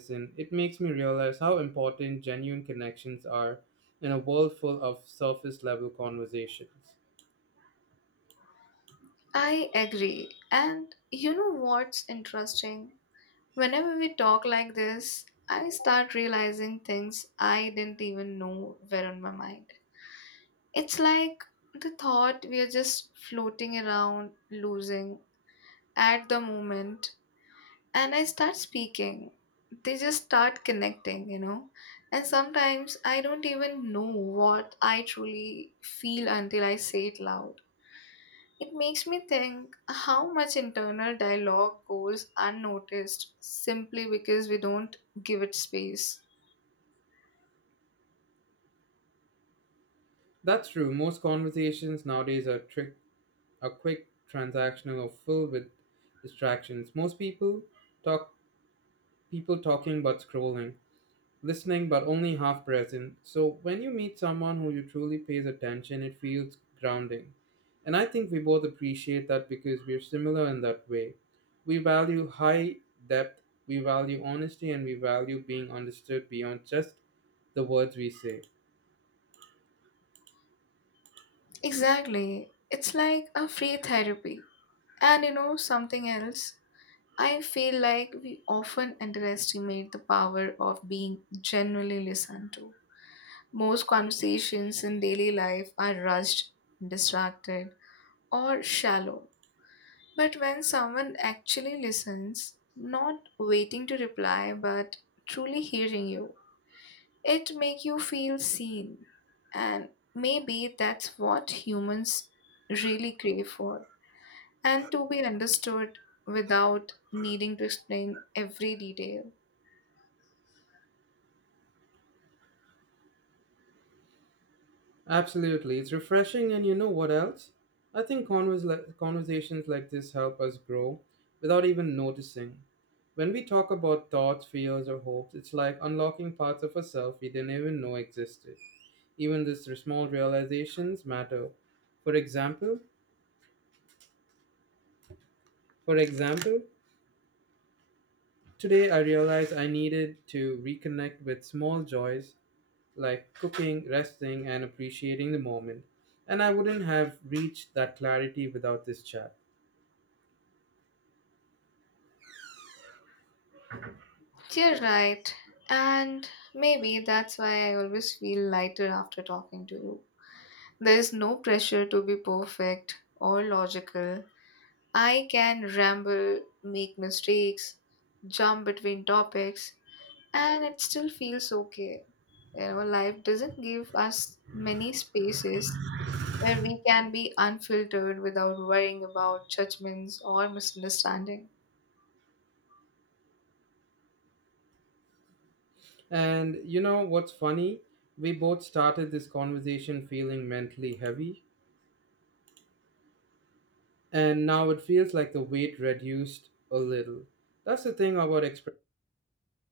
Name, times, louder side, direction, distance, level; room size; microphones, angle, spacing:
voice 1, 0.0-3.6 4.0-6.7 50.4-52.9 53.6-54.0 54.3-55.7 56.3-57.6 58.0-58.3 59.3-60.7 61.4-66.5 66.8-67.2 67.8-71.1 71.7-73.3 73.7-76.9 77.6-78.4 112.8-112.9 117.2-117.3 118.1-118.2 125.1-127.5 127.9-131.0 131.4-132.6 133.2-138.7 139.2-141.5 142.1-142.8 145.9-146.7 148.6-152.3 153.0-155.8 156.3-159.3 162.3-163.0 163.5-164.0 180.0-180.1 184.5-184.8 185.3-186.7 196.1-197.8 198.2-201.4 204.1-206.4 206.7-207.2 207.7-208.7, right 4 dB, 85° right, 0.4 m, -30 dB
voice 2, 9.3-10.9 11.1-12.9 13.6-15.2 15.5-19.6 20.0-20.4 20.7-21.3 21.8-25.2 25.7-27.0 27.6-29.3 29.8-37.5 37.9-38.2 38.6-43.2 43.4-44.9 45.2-46.2 81.6-82.5 82.8-84.4 85.0-86.5 87.2-92.7 93.0-96.4 96.8-97.7 98.3-99.3 100.2-102.5 102.8-104.9 105.3-106.3 106.8-107.0 107.2-109.0 109.5-109.9 110.1-112.2 112.7-113.8 114.2-115.9 116.3-116.8 117.1-119.2 164.4-174.2 174.9-177.7 178.2-182.0 182.5-184.3 184.5-185.7 186.4-191.5, left 4 dB, 90° left, 0.6 m, -29 dB
10.5 x 3.8 x 2.4 m
head